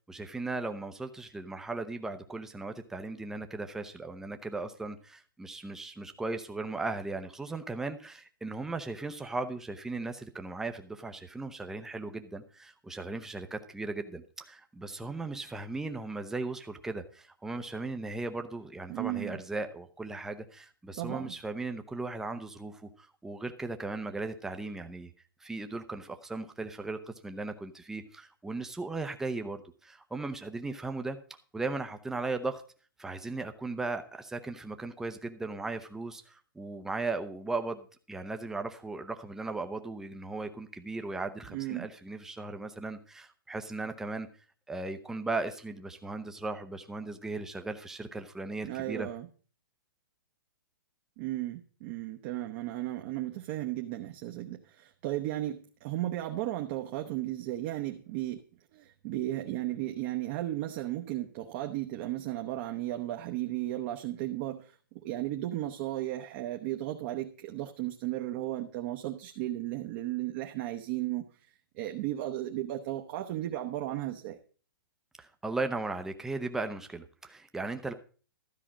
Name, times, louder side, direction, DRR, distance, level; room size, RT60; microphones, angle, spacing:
voice 1, 0.1-25.1 25.4-31.2 31.5-32.6 33.0-44.3 44.7-49.1 75.2-77.9, right 3 dB, 5° right, 7 dB, 0.7 m, -37 dB
voice 2, 18.9-19.4 21.0-21.4 41.5-41.9 48.6-49.3 51.2-58.4 58.7-71.3 71.8-74.4, right 14 dB, 35° right, 4 dB, 0.9 m, -35 dB
12.5 x 4.9 x 7.4 m, 0.41 s
hypercardioid pair, 155°, 12 cm